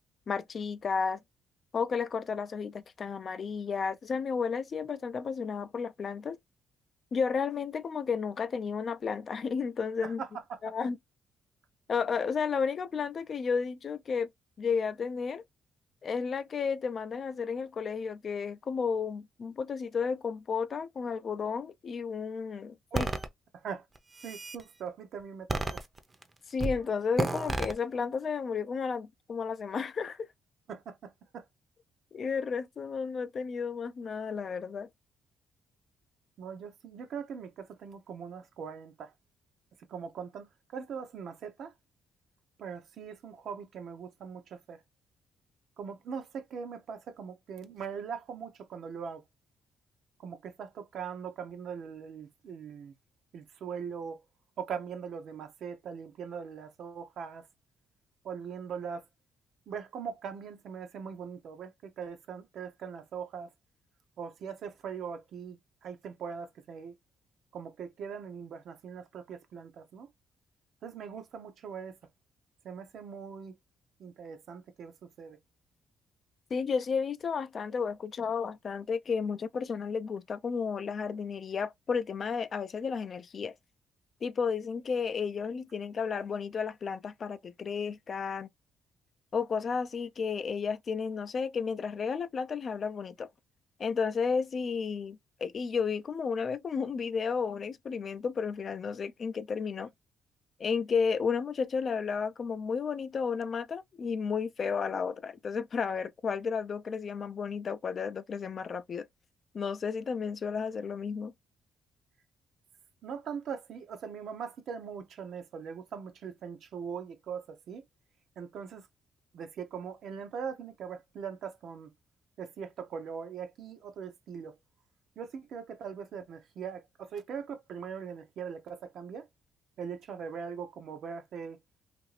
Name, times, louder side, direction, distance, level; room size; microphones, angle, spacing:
voice 1, 0.3-1.2 1.7-6.4 7.1-10.2 10.6-11.0 11.9-14.3 14.6-15.4 16.0-23.1 26.5-30.3 32.1-34.9 76.5-83.5 84.2-88.5 89.3-93.3 93.8-99.9 100.6-109.1 109.5-111.3, left 5 dB, 50° left, 0.4 m, -32 dB
voice 2, 10.0-10.6 22.9-23.1 23.6-23.8 24.2-25.8 30.7-31.4 36.4-39.1 39.9-41.7 42.6-44.8 45.8-49.2 50.2-52.9 53.3-54.2 54.6-57.5 58.2-59.0 59.7-63.5 64.2-66.9 67.5-70.1 70.8-71.9 72.6-73.5 74.0-75.4 113.0-117.8 118.4-118.9 119.3-121.9 122.4-124.6 125.2-129.3 129.8-131.6, right 6 dB, 70° right, 0.5 m, -41 dB
sound 1, 22.9-23.3 24.0-24.6 25.5-26.2 26.6-26.8 27.2-27.7, right 3 dB, 25° right, 0.5 m, -31 dB
2.8 x 2.5 x 3.1 m
cardioid pair, 90°, 0 cm